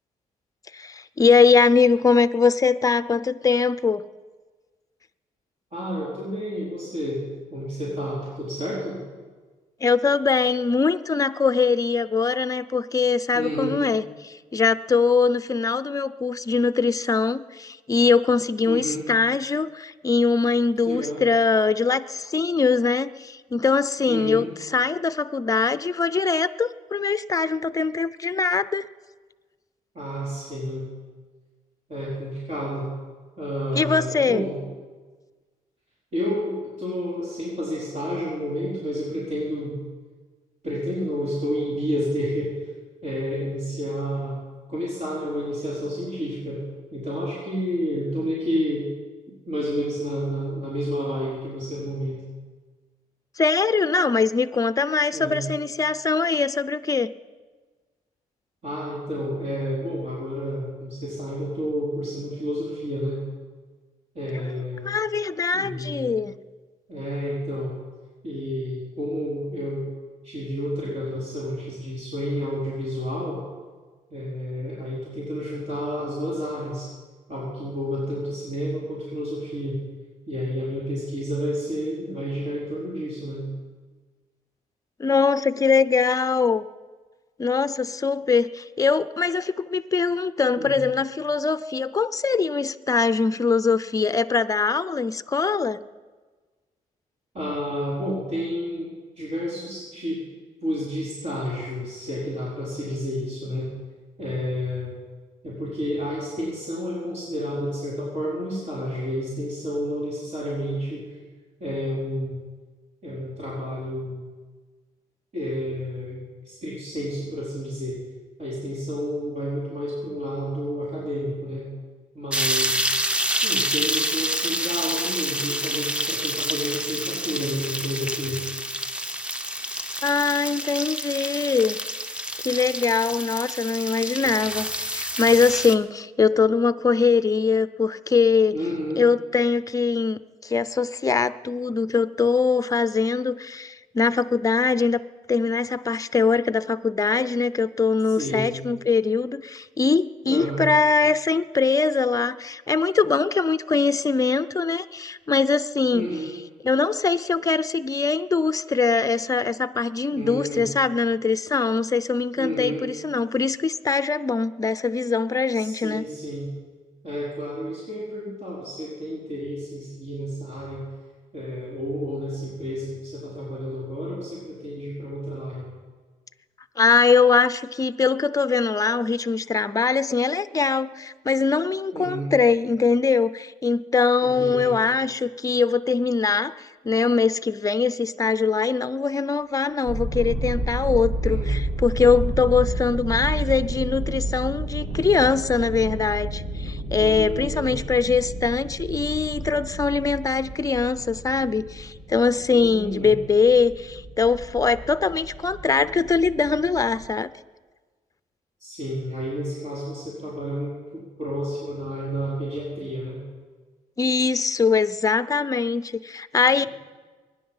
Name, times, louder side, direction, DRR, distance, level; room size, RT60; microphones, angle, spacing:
voice 1, 0.7-4.0 9.8-24.5 24.7-28.8 33.7-34.4 53.4-57.1 64.9-66.3 85.0-86.6 87.4-95.8 130.0-131.8 132.4-138.5 139.0-145.0 145.3-156.0 156.6-166.0 176.8-207.3 214.0-216.7, left 5 dB, 25° left, 14 dB, 0.5 m, -22 dB
voice 2, 5.7-7.2 7.5-9.0 13.3-13.8 18.7-19.1 20.8-21.3 24.1-24.5 29.9-30.9 31.9-32.9 33.4-34.6 36.1-39.8 40.6-42.7 43.0-44.4 44.7-46.6 46.9-48.9 49.5-52.2 55.1-55.4 58.6-63.2 64.1-64.9 65.5-66.1 66.9-67.7 68.2-69.8 70.2-73.4 74.1-76.9 77.3-79.8 80.3-83.5 90.6-90.8 97.3-100.2 100.6-103.7 104.2-104.9 105.4-111.1 111.6-112.4 113.0-114.2 115.3-118.0 118.4-121.7 122.1-123.1 123.4-128.4 138.5-139.0 148.0-148.5 150.2-150.6 155.9-156.3 160.1-160.7 162.4-162.9 165.5-166.5 167.0-170.8 171.3-175.7 181.9-182.3 184.2-184.7 191.2-191.5 197.0-197.7 202.5-203.1 208.6-213.2, equal, 55° right, -7 dB, 4.6 m, -30 dB
sound 1, 122.3-135.8, equal, 5° right, 0.8 m, -28 dB
sound 2, 189.8-207.1, right 2 dB, 80° right, 5.8 m, -31 dB
23.0 x 10.5 x 5.6 m, 1.4 s
cardioid pair, 95°, 15 cm